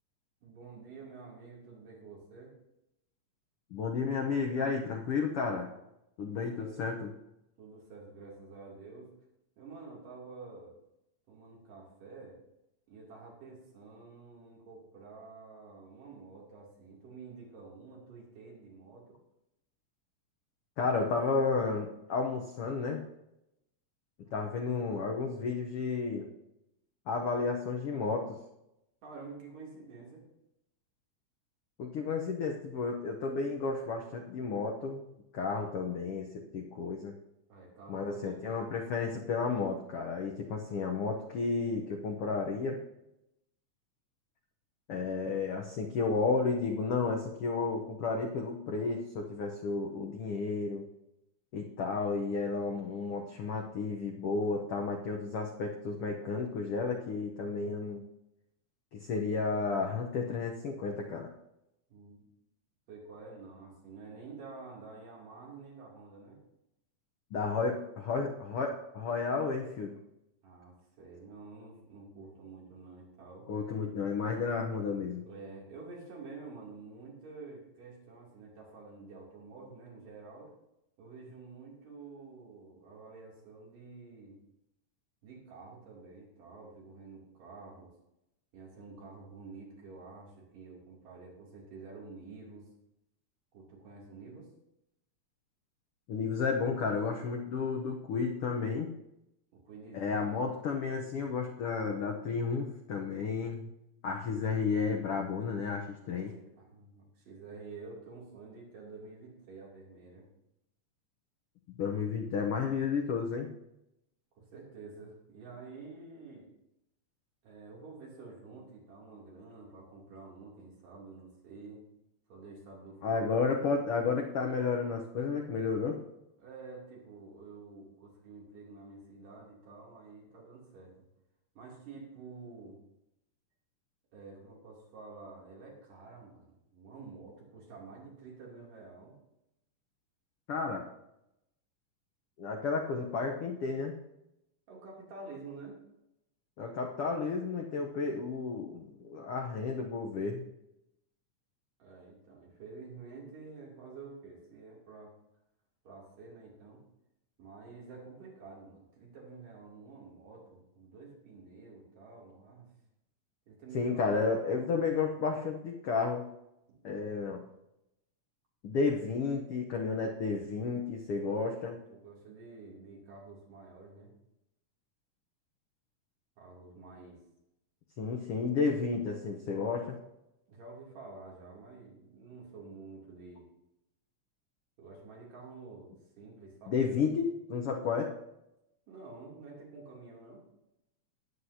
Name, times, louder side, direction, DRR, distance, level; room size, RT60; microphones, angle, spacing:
voice 1, 0.4-2.5 6.2-7.0 7.6-9.1 9.6-10.8 11.3-12.4 12.9-19.2 29.0-30.3 37.5-38.6 61.9-62.2 62.9-66.4 70.4-73.5 75.3-80.5 81.0-84.4 85.2-87.9 88.5-92.7 93.5-94.5 99.5-100.5 106.0-110.3 114.4-116.5 117.4-121.8 122.3-123.5 126.4-130.9 131.6-132.8 134.1-139.1 144.7-145.8 151.8-155.1 155.8-156.8 157.4-162.7 163.5-164.1 166.7-166.8 171.3-174.1 176.4-177.2 180.5-183.5 184.8-186.9 188.9-190.4, right 4 dB, 75° right, -3 dB, 4.5 m, -49 dB
voice 2, 3.7-5.7 6.2-7.1 20.8-23.0 24.3-26.3 27.1-28.4 31.8-35.0 35.3-37.1 37.9-42.8 44.9-50.8 51.5-58.0 58.9-61.3 67.3-69.9 73.5-75.3 96.1-98.9 99.9-103.7 104.0-106.3 111.7-113.5 123.0-126.0 140.5-140.8 142.4-143.9 146.6-150.4 163.7-166.2 166.8-167.4 168.6-171.8 178.0-180.0 186.7-188.1, left 4 dB, 75° left, 1 dB, 1.3 m, -32 dB
19.0 x 8.1 x 2.8 m, 0.85 s
omnidirectional pair, 3.8 m